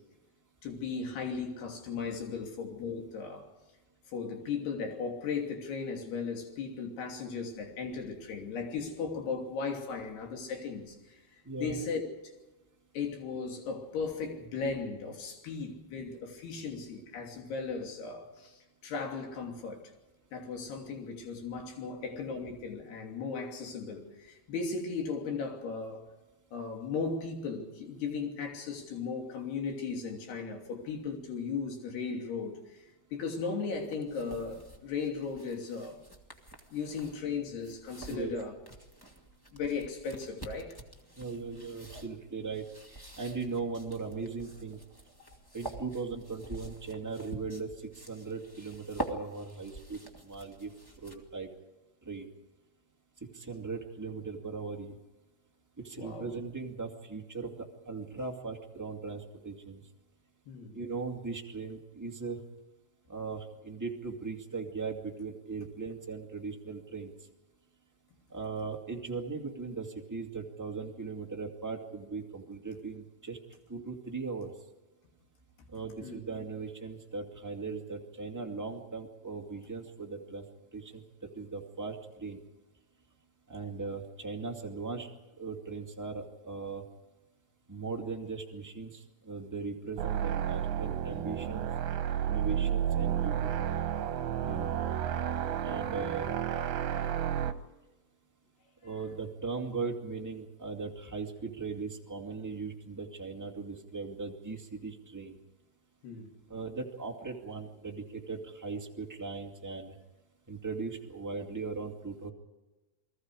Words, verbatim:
to be highly customizable for both uh, for the people that operate the train as well as people passengers that enter the train. Like you spoke about Wi-Fi and other settings, they Yeah. said it was a perfect blend of speed with efficiency as well as uh, travel comfort. That was something which was much more economical and more accessible. Basically, it opened up uh, uh, more people, gi- giving access to more communities in China for people to use the railroad. Because normally, I think uh, railroad is uh, using trains is considered Yes. uh, very expensive, right? No, you're, you're absolutely right. And you know one more amazing thing. In twenty twenty-one, China revealed a six hundred kilometer per hour high-speed Maldive prototype train. six hundred kilometer per hour. It's Wow. representing the future of the ultra-fast ground transportations. You know, this train is uh, uh, indeed to bridge the gap between airplanes and traditional trains. Uh, a journey between the cities that thousand kilometers apart could be completed in just two to three hours. Uh, this is the innovations that highlights that China long-term uh, visions for the transportation that is the fast green and uh, China's advanced uh, trains are uh, more than just machines. Uh, they represent the national ambitions, innovations, and vision. Yeah, and uh, Uh, the term guide meaning uh, that high-speed rail is commonly used in the China to describe the G-series train uh, that operate one dedicated high-speed lines and introduced widely around two thousand.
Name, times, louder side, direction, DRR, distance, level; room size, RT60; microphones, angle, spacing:
voice 1, 0.6-3.5 4.1-11.2 11.6-12.0 12.9-19.8 20.3-26.1 26.5-32.8 33.1-36.0 36.7-38.5 39.5-40.8 56.0-56.3 60.5-60.8 76.0-76.2 94.4-94.7 106.0-106.3, left 5 dB, 90° left, 2 dB, 5.0 m, -36 dB
voice 2, 11.4-11.8 38.1-38.3 41.2-44.8 45.5-47.7 48.1-50.7 51.0-51.5 52.0-52.3 53.3-54.9 55.8-59.8 60.7-62.4 63.1-67.1 68.3-73.4 73.7-74.5 75.7-80.4 80.7-82.4 83.5-85.1 85.4-86.8 87.7-91.7 92.3-93.6 94.4-94.8 95.6-96.3 98.8-105.4 106.5-109.9 110.5-112.3, right 4 dB, 10° right, 1 dB, 1.0 m, -39 dB
sound 1, 33.7-51.4, right 2 dB, 20° left, 0.5 m, -47 dB
sound 2, 90.0-97.5, right 9 dB, 75° right, 2.9 m, -31 dB
29.5 x 21.0 x 4.9 m, 1.1 s
omnidirectional pair, 4.5 m